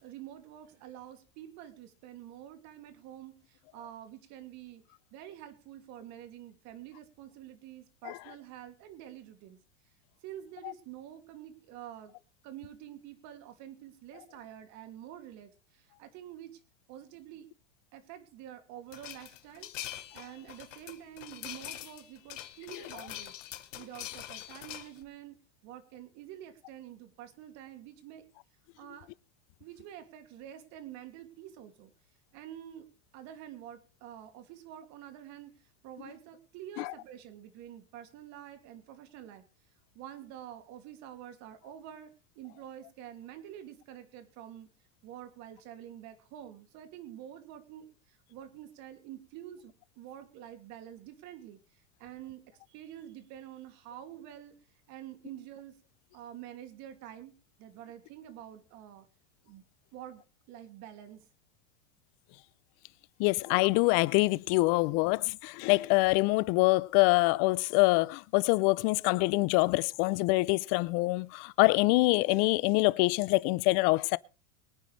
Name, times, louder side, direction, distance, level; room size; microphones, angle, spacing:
voice 1, 0.0-4.8 5.1-9.6 10.2-12.1 12.4-16.6 16.9-17.5 17.9-19.7 20.1-23.3 23.7-25.4 25.6-28.2 28.8-29.1 29.6-31.9 32.3-32.9 33.1-35.5 35.8-39.4 39.9-44.7 45.0-51.6 52.0-54.5 54.9-55.7 56.1-57.3 57.6-59.1 59.4-59.6 59.9-61.3, right 11 dB, 50° right, 2.5 m, -47 dB
sound 1, 18.9-25.0, left 13 dB, 85° left, 1.7 m, -44 dB
voice 2, 63.2-74.2, left 24 dB, 45° left, 0.6 m, -25 dB
23.5 x 9.4 x 3.3 m
supercardioid pair, 135°, 37 cm